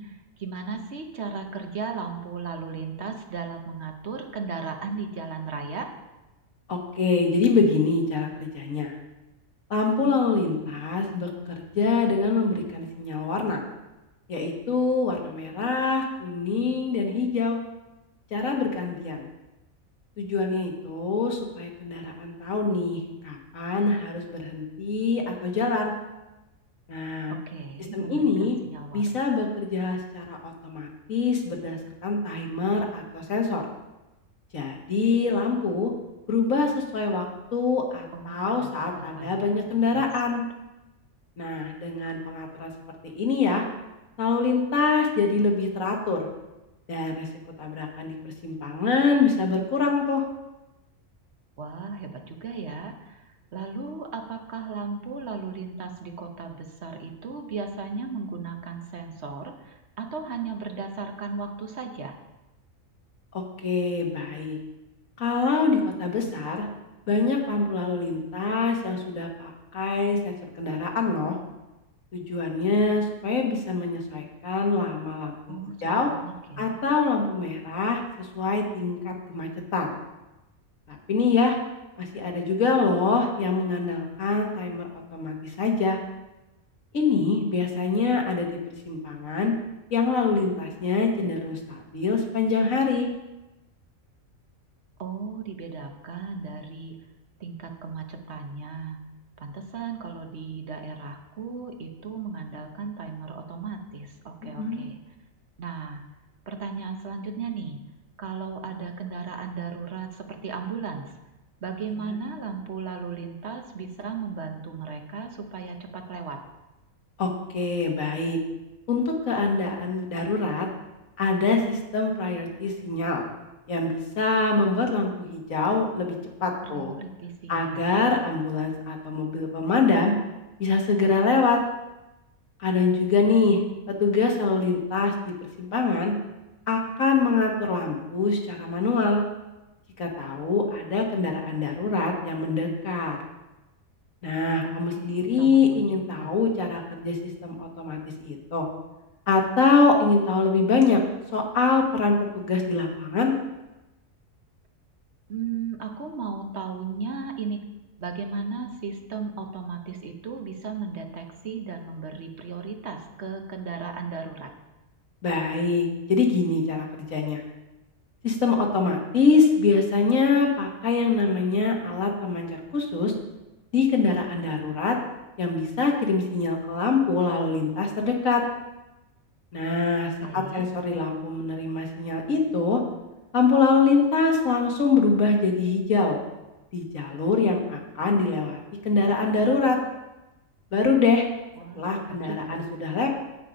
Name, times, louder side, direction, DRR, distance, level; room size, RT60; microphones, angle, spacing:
voice 1, 0.0-5.9 27.3-29.1 38.1-39.6 39.9-40.1 51.6-62.2 75.5-76.7 95.0-97.0 97.4-99.0 99.4-105.0 105.6-106.0 106.5-107.8 108.2-111.1 111.6-116.4 126.6-128.0 144.6-145.8 146.2-146.3 155.3-157.6 158.0-164.5 180.2-180.7 191.6-192.7, right 5 dB, 55° right, 4 dB, 1.1 m, -35 dB
voice 2, 6.7-8.9 9.7-11.3 11.7-13.6 14.3-17.6 18.3-19.3 20.2-25.9 26.9-27.3 27.9-28.6 28.9-33.6 34.5-35.9 36.3-37.2 37.5-40.4 41.4-42.7 43.0-43.6 44.2-46.3 46.9-47.3 47.6-50.2 63.3-64.6 65.2-66.7 67.1-71.4 72.1-75.4 75.8-76.1 76.6-79.9 80.9-81.6 82.0-86.0 86.9-88.6 88.9-89.5 89.9-93.1 104.6-104.8 112.0-112.2 117.2-118.4 118.9-120.7 121.2-123.2 123.7-126.2 126.4-126.9 127.5-130.1 130.6-131.6 132.6-133.6 133.9-136.1 136.7-139.2 140.0-143.2 144.2-148.7 149.3-151.0 151.3-153.3 165.2-167.4 168.2-173.1 173.7-175.0 175.4-178.4 179.5-182.8 183.3-186.2 186.7-188.6 188.8-189.8 190.7-191.3 191.7-193.1, left 4 dB, 75° left, 2 dB, 1.7 m, -24 dB
8.3 x 6.7 x 5.1 m, 1.0 s
omnidirectional pair, 1.4 m